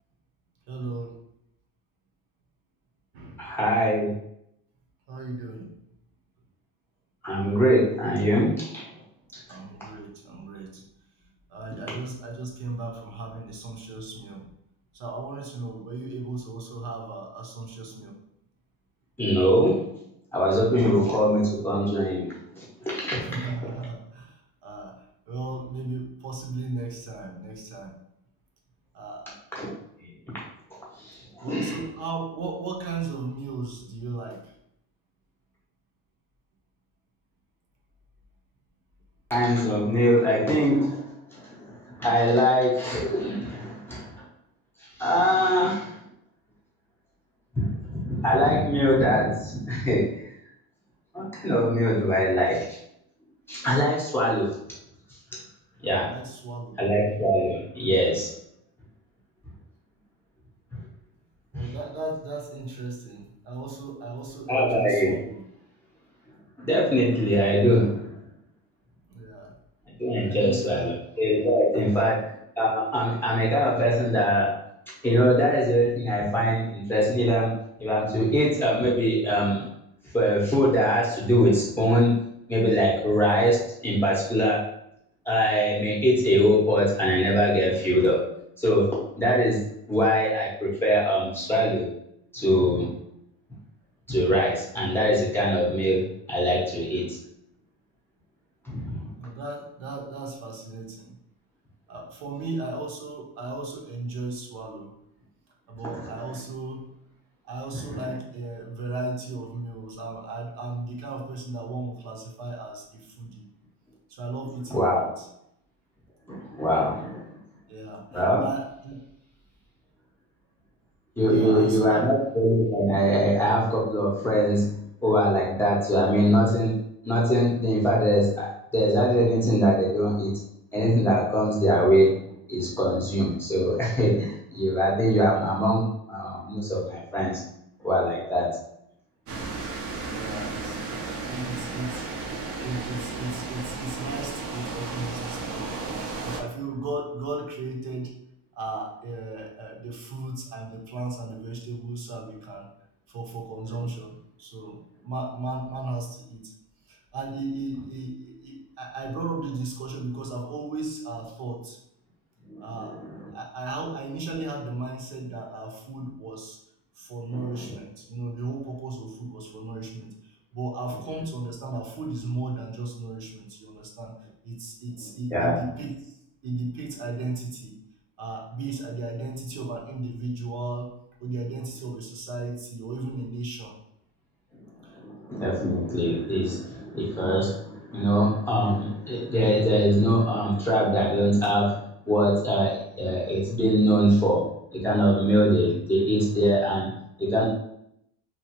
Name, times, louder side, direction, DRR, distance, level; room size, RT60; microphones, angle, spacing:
voice 1, 0.7-1.2 3.1-3.4 5.1-5.7 9.5-10.8 11.5-14.5 14.9-18.1 23.1-27.9 28.9-29.2 31.4-34.5 56.0-56.8 61.5-65.4 69.0-69.5 70.1-70.9 71.7-72.0 99.2-101.2 101.9-104.9 105.7-106.9 107.4-113.5 114.1-115.3 117.7-119.0 121.3-122.1 140.1-142.1 142.6-145.7 146.2-148.1 148.5-152.7 153.1-156.5 156.9-161.8 162.6-163.0 163.3-166.6 167.0-174.1 174.4-176.2 176.4-177.7 178.2-180.9 181.2-183.8 184.8-185.0, right 3 dB, 70° right, 0 dB, 0.9 m, -35 dB
voice 2, 3.4-4.1 7.2-8.9 9.3-9.4 19.2-19.9 20.3-23.5 29.5-29.7 30.0-30.4 31.0-31.8 39.3-44.2 45.0-45.9 47.5-50.3 51.1-52.8 53.5-54.5 55.8-56.1 56.8-58.3 61.5-61.7 64.5-65.1 66.6-68.1 70.0-72.2 72.6-74.5 75.0-77.5 77.8-79.6 80.1-82.2 82.5-84.6 85.3-88.2 88.6-89.6 89.9-91.9 92.3-92.9 94.1-97.2 98.6-99.1 105.8-106.1 107.7-108.0 114.7-115.0 116.3-117.2 118.1-118.5 121.2-126.8 127.0-130.4 130.7-132.2 132.5-137.4 137.8-138.6 162.5-163.1 167.3-167.7 175.3-175.6 185.0-191.8 192.1-194.5 194.7-197.4, equal, 5° left, -5 dB, 0.7 m, -23 dB
sound 1, 139.3-146.4, right 3 dB, 40° right, 0.5 m, -34 dB
3.0 x 2.4 x 2.9 m, 0.74 s
cardioid pair, 145°, 38 cm